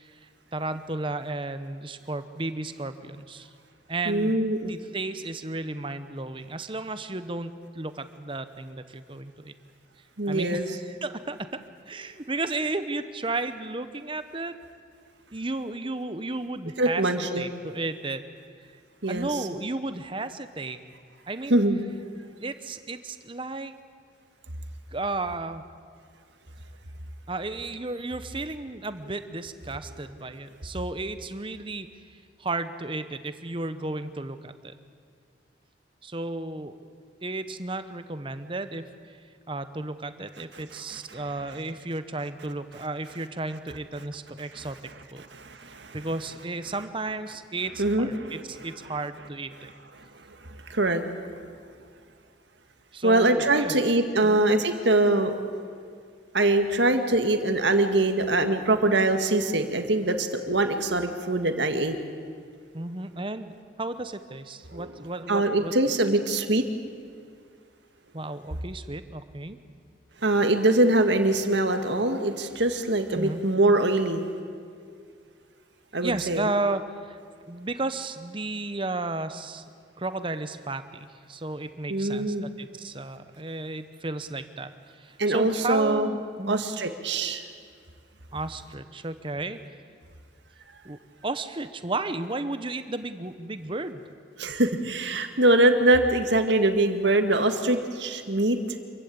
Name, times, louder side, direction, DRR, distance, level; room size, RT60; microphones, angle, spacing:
voice 1, 0.0-3.5 3.9-9.5 10.3-11.5 11.9-14.5 15.3-18.2 19.1-20.8 21.3-21.6 22.4-23.7 24.9-25.6 27.3-31.9 32.4-34.8 36.0-36.7 37.2-38.8 39.5-45.3 45.9-49.7 52.9-53.8 54.2-54.4 62.7-65.7 68.1-69.6 73.1-73.4 76.0-77.2 77.5-79.6 80.0-86.7 88.3-89.6 90.8-94.0, right 2 dB, 30° right, 11 dB, 1.0 m, -33 dB
voice 2, 4.1-4.7 10.2-10.7 16.8-17.5 19.0-19.5 21.5-21.8 29.7-29.8 40.5-41.5 43.1-43.2 44.5-46.3 46.6-46.8 47.6-49.0 49.6-49.7 50.7-51.0 53.0-55.4 56.3-62.0 64.7-65.0 65.3-66.6 70.2-74.3 75.9-76.5 81.9-82.5 85.2-86.2 86.5-87.4 94.4-98.6, right 2 dB, 75° right, 7 dB, 1.8 m, -24 dB
26.5 x 15.0 x 8.7 m, 2.2 s
head